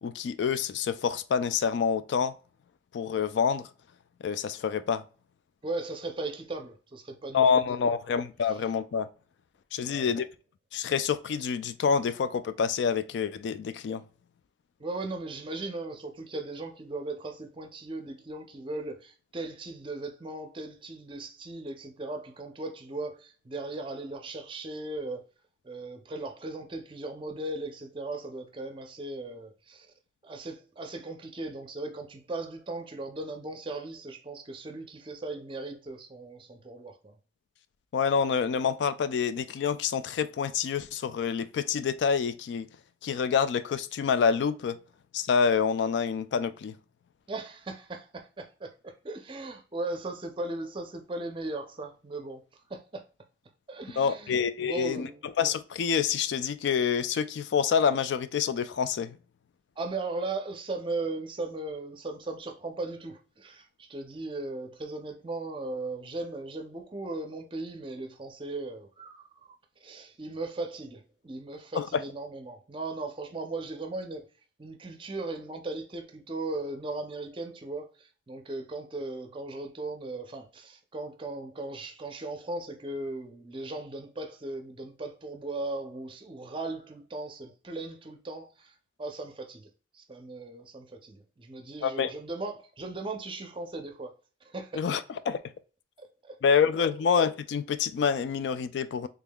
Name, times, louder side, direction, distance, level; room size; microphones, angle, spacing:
voice 1, 0.0-2.3 2.9-3.7 4.2-5.0 7.3-9.1 9.7-10.3 10.7-14.0 37.9-42.7 43.0-44.8 45.1-46.7 54.0-59.2 71.8-72.0 91.8-92.1 94.7-95.4 96.4-99.1, left 6 dB, 75° left, 0.3 m, -27 dB
voice 2, 5.6-7.9 9.8-10.2 14.8-25.2 25.6-29.9 30.2-37.1 47.3-52.4 52.7-53.0 53.7-55.2 59.8-69.5 69.8-74.3 74.6-89.7 89.9-94.1 94.5-94.8 96.2-96.6, right 2 dB, 30° right, 0.5 m, -38 dB
3.5 x 3.4 x 2.2 m
head